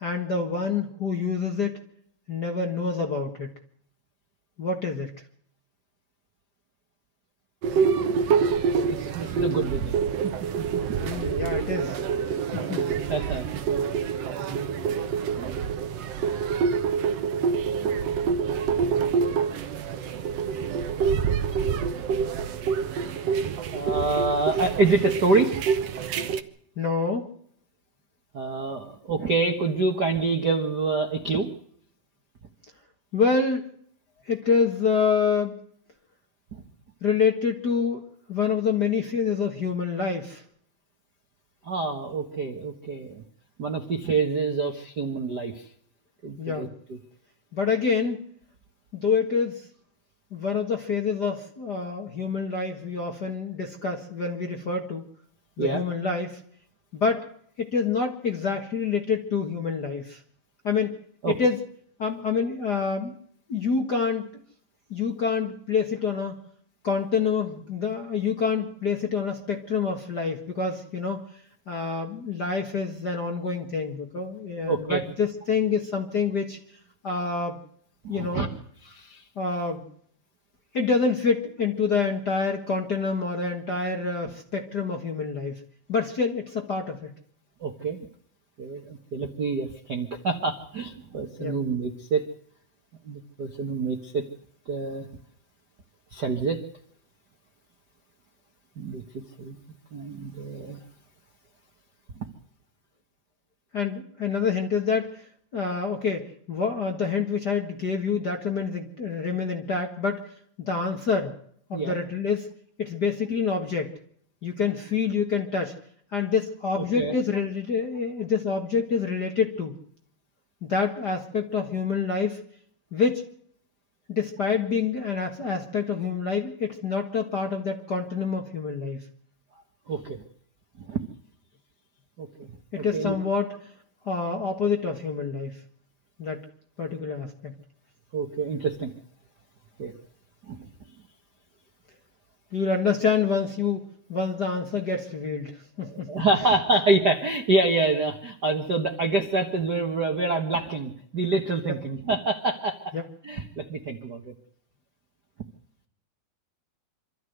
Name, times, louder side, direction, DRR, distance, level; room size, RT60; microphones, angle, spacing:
voice 1, 0.0-1.7 2.3-3.5 4.6-5.1 11.0-12.0 12.5-12.8 26.8-27.3 33.1-33.6 34.2-35.6 37.0-40.4 46.4-46.7 47.5-48.2 48.9-49.7 50.3-55.1 55.6-56.4 56.9-57.3 57.6-60.2 60.6-61.0 61.3-61.6 62.0-63.1 63.5-64.3 64.9-66.4 66.8-71.2 71.7-76.6 77.0-77.6 78.1-78.5 79.3-79.9 80.7-85.6 85.9-87.1 91.4-91.6 103.7-105.2 105.5-110.2 110.6-111.3 111.7-112.5 112.8-113.9 114.4-115.7 116.1-119.7 120.6-122.4 122.9-123.2 124.1-129.0 132.7-133.7 134.0-135.6 136.2-136.4 136.8-137.5 142.5-146.3 152.9-153.0, left 5 dB, 50° left, 3 dB, 1.2 m, -27 dB
sound 1, 7.6-26.4, right 6 dB, 65° right, 1.6 m, -26 dB
voice 2, 8.7-10.0 10.8-10.9 11.2-11.3 12.5-13.5 14.2-15.0 15.4-15.6 17.7-18.0 23.7-25.7 28.3-31.5 41.6-43.2 43.6-45.5 46.2-46.7 55.6-55.8 61.2-61.3 74.7-75.0 78.0-78.5 78.8-79.2 87.6-88.0 88.6-92.2 93.1-94.3 94.7-95.1 96.1-96.6 98.8-99.0 99.4-99.6 99.9-100.8 111.7-111.9 116.8-117.2 129.9-130.2 130.8-131.0 132.2-132.3 132.7-133.2 138.1-138.9 139.8-139.9 140.5-140.7 145.9-152.8 153.2-154.3, right 3 dB, 90° right, 5 dB, 0.9 m, -27 dB
26.0 x 13.5 x 8.0 m, 0.65 s
omnidirectional pair, 4.4 m